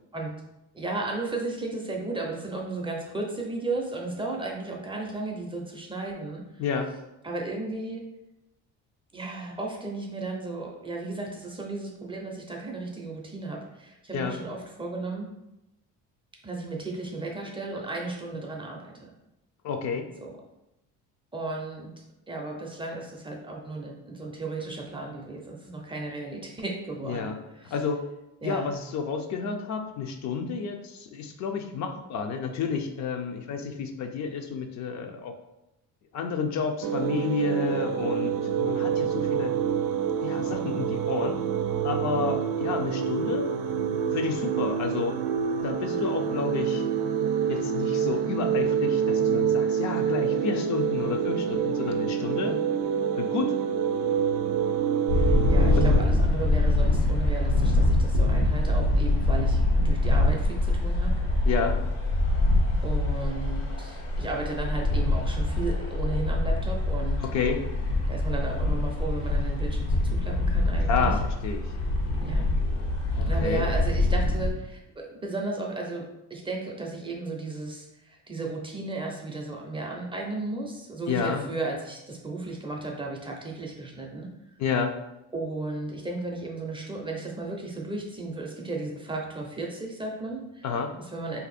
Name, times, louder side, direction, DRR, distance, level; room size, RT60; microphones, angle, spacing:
voice 1, 0.7-6.6 7.2-8.0 9.1-15.3 16.4-19.1 20.2-20.3 21.3-21.9 22.3-27.8 28.4-28.7 52.4-52.7 55.5-61.1 62.8-67.3 68.1-71.1 72.2-72.5 73.3-76.0 76.3-84.3 85.3-90.6 91.1-91.4, right 2 dB, 15° right, -1 dB, 0.4 m, -34 dB
voice 2, 6.6-6.9 14.1-14.4 19.6-20.1 27.1-27.4 27.7-28.0 28.4-35.3 36.1-39.5 40.2-41.4 41.8-43.5 44.1-45.2 45.6-46.8 47.5-52.6 53.1-53.5 55.7-55.9 61.4-61.8 67.2-67.6 70.9-71.7 73.2-73.6 81.1-81.4 84.6-84.9 90.6-90.9, left 5 dB, 55° left, 5 dB, 0.5 m, -30 dB
sound 1, 36.8-56.0, right 7 dB, 90° right, 0.5 m, -27 dB
sound 2, 55.1-74.5, left 2 dB, 90° left, 1.0 m, -24 dB
2.7 x 2.5 x 4.0 m, 0.91 s
cardioid pair, 145°, 33 cm